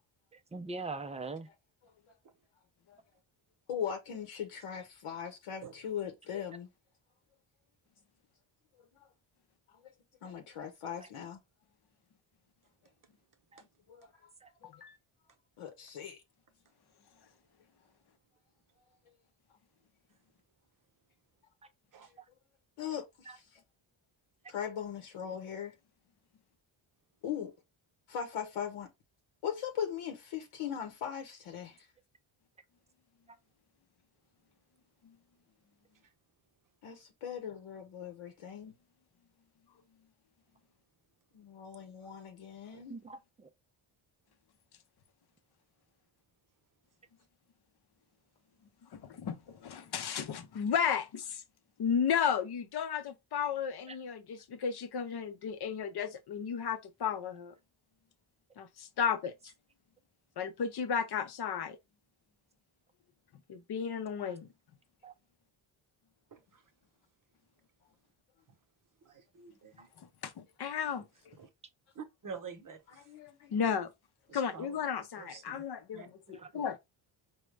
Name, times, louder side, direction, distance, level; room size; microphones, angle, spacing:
voice 1, 0.5-1.5 11.0-11.1 13.5-13.6 14.4-14.5 42.9-43.5 53.9-54.0 65.0-65.1 69.8-69.9 76.3-76.5, right 3 dB, 15° right, 0.4 m, -42 dB
voice 2, 3.7-6.7 8.8-8.9 9.7-9.9 10.2-11.4 13.9-14.3 14.6-14.7 15.6-16.2 22.8-23.6 24.5-25.8 27.2-27.5 28.1-28.9 29.4-31.9 36.8-38.7 41.3-43.0 72.9-73.5, left 8 dB, 85° left, 0.9 m, -40 dB
voice 3, 14.6-15.0 48.9-51.4 51.8-57.5 58.6-59.5 60.4-61.8 63.5-64.5 70.2-71.0 73.5-73.9 74.3-76.8, left 7 dB, 50° left, 0.7 m, -34 dB
voice 4, 66.3-66.6 69.0-69.9 71.4-71.5 71.9-73.0 74.3-74.8 75.2-75.6 75.9-76.1 76.5-76.8, right 5 dB, 40° right, 0.9 m, -47 dB
5.0 x 2.2 x 3.2 m
wide cardioid pair, 125°, 49 cm